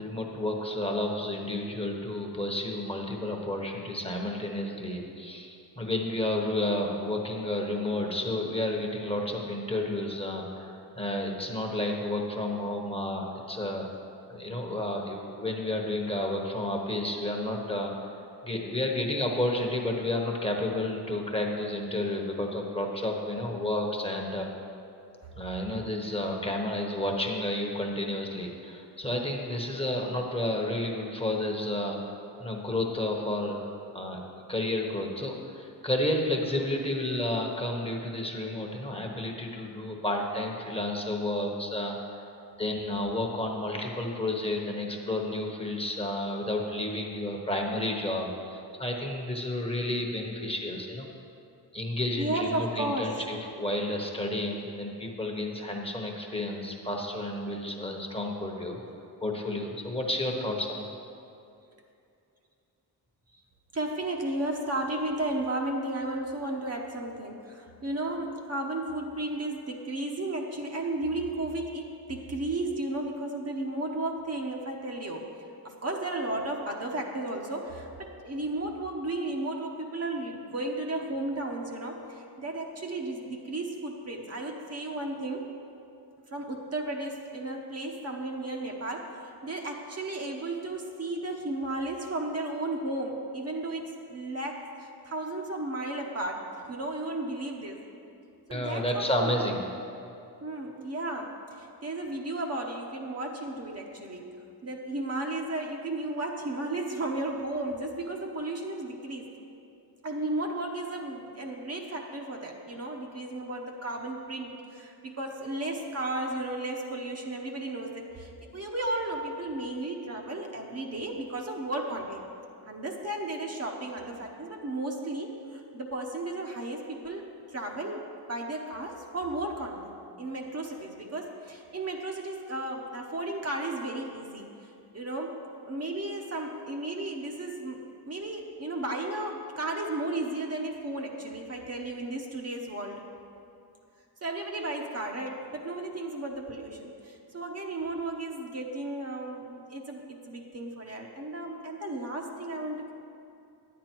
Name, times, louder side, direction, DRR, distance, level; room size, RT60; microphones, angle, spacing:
voice 1, 0.0-13.9 14.3-17.9 18.4-24.5 25.4-32.0 32.4-33.6 33.9-34.2 34.5-42.2 42.6-51.0 51.7-58.8 59.2-60.9 98.5-99.6, left 1 dB, 15° left, 1 dB, 1.0 m, -31 dB
voice 2, 52.2-53.3 54.6-54.7 63.7-75.3 75.6-85.4 86.3-97.8 98.5-99.5 100.4-104.3 104.6-109.3 110.0-122.2 122.7-134.5 134.9-137.8 138.0-143.0 144.2-152.9, right 2 dB, 35° right, 1 dB, 0.9 m, -34 dB
9.7 x 9.4 x 4.5 m, 2.6 s
wide cardioid pair, 125°, 41 cm